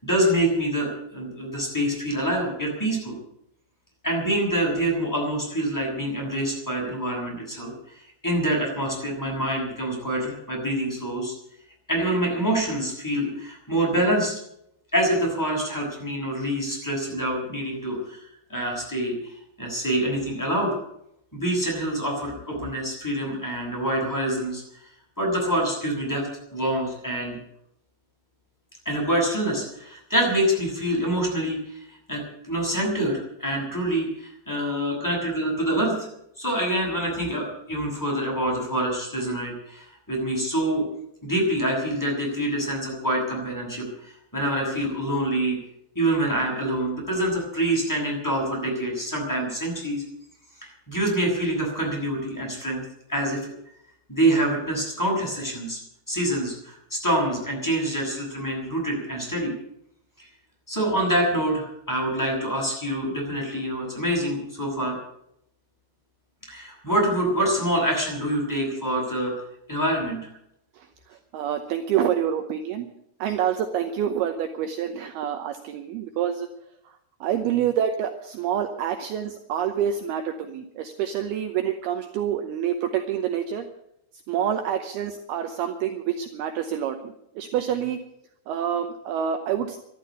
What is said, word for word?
does make me the the space feel alive yet peaceful. And being there, there almost feels like being embraced by the environment itself. In that atmosphere, my mind becomes quieter, my breathing slows, and even my emotions feel more balanced, as if the forest helps me, you know, release stress without needing to uh, stay uh, say anything aloud. Beach and hills offer openness, freedom, and wide horizons, but the forest gives me depth, warmth, and and a quiet stillness that makes me feel emotionally uh, you know centered and truly uh, connected to to the earth. So again, when I think uh, even further about the forest resonate with me so deeply, I feel that they create a sense of quiet companionship whenever I feel lonely. Even when I am alone, the presence of trees standing tall for decades, sometimes centuries, gives me a feeling of continuity and strength, as if they have witnessed countless sessions, seasons, storms, and changes that still remain rooted and steady. So, on that note, I would like to ask you, definitely, you know, it's amazing so far. What would what small action do you take for the environment? Uh, thank you for your opinion, and also thank you for the question uh, asking me, because I believe that uh, small actions always matter to me, especially when it comes to na- protecting the nature. Small actions are something which matters a lot, especially um, uh, I would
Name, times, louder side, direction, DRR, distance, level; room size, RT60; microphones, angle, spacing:
voice 1, 0.0-3.2 4.0-7.7 8.2-11.3 11.9-14.4 14.9-18.2 18.5-20.8 21.3-24.6 25.2-27.4 28.8-36.1 36.4-40.8 41.2-45.6 45.9-50.0 50.6-52.8 53.1-53.4 54.1-55.8 56.1-59.5 60.2-60.3 60.7-64.9 66.5-69.3 69.7-70.2, right 1 dB, 5° left, -2 dB, 6.5 m, -26 dB
voice 2, 71.3-72.9 73.2-76.5 77.2-83.7 84.3-88.0 88.5-89.8, right 9 dB, 75° right, 6 dB, 2.7 m, -27 dB
13.0 x 13.0 x 8.4 m, 0.78 s
omnidirectional pair, 5.0 m